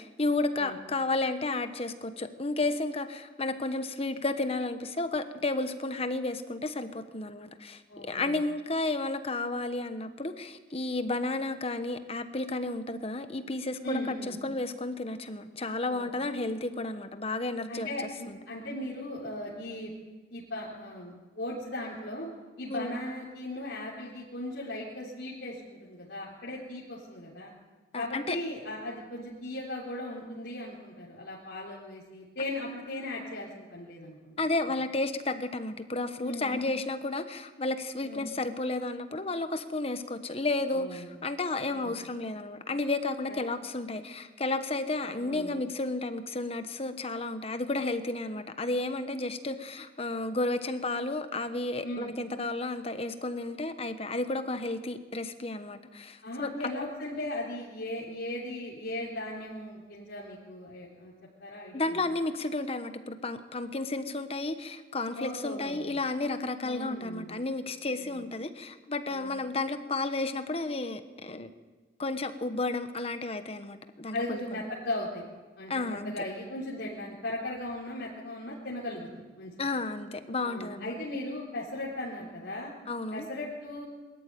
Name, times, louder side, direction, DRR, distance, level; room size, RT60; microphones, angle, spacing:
voice 1, 0.0-14.1 14.4-17.9 18.3-18.4 22.7-22.9 27.9-28.4 34.4-56.5 61.7-71.5 72.0-74.4 75.7-76.1 79.6-81.0 82.9-83.3, left 2 dB, 35° left, 9 dB, 1.2 m, -32 dB
voice 2, 7.9-8.4 13.8-14.4 15.9-16.3 17.7-19.9 20.3-22.3 22.6-27.5 28.0-34.4 36.2-36.6 38.0-38.3 40.7-41.1 41.7-41.9 43.3-43.4 45.0-45.5 51.8-52.1 56.2-61.1 61.4-62.1 65.2-66.0 66.6-67.4 67.9-68.2 69.1-69.3 74.1-75.2 75.6-79.5 80.4-82.7 83.1-83.8, left 1 dB, 80° left, -6 dB, 3.9 m, -38 dB
22.0 x 13.5 x 9.3 m, 1.3 s
head